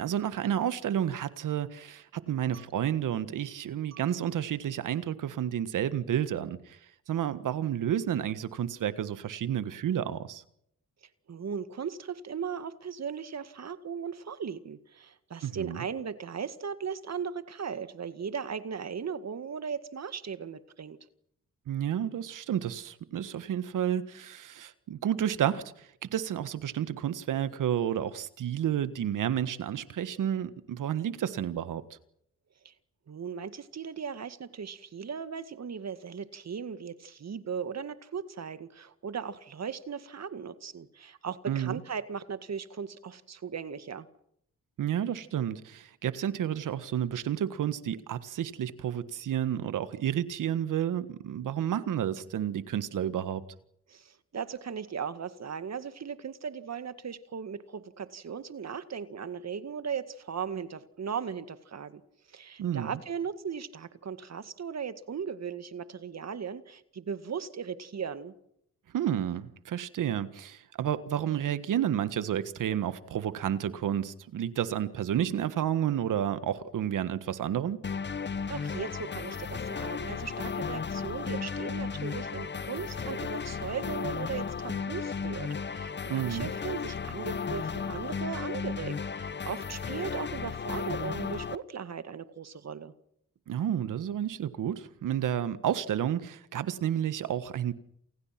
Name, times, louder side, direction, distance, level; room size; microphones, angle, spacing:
voice 1, 0.0-6.8 7.1-10.4 15.4-15.9 21.7-31.8 41.5-41.8 44.8-53.4 62.6-63.0 68.9-77.8 86.1-86.5 93.5-97.7, right 10 dB, 75° right, 1.6 m, -31 dB
voice 2, 11.3-21.0 32.6-32.7 33.1-44.1 53.9-62.0 62.3-68.3 78.5-92.9, right 6 dB, 55° right, 2.0 m, -37 dB
sound 1, 77.8-91.6, left 5 dB, 35° left, 1.0 m, -34 dB
29.0 x 28.5 x 6.0 m
supercardioid pair, 50°, 32 cm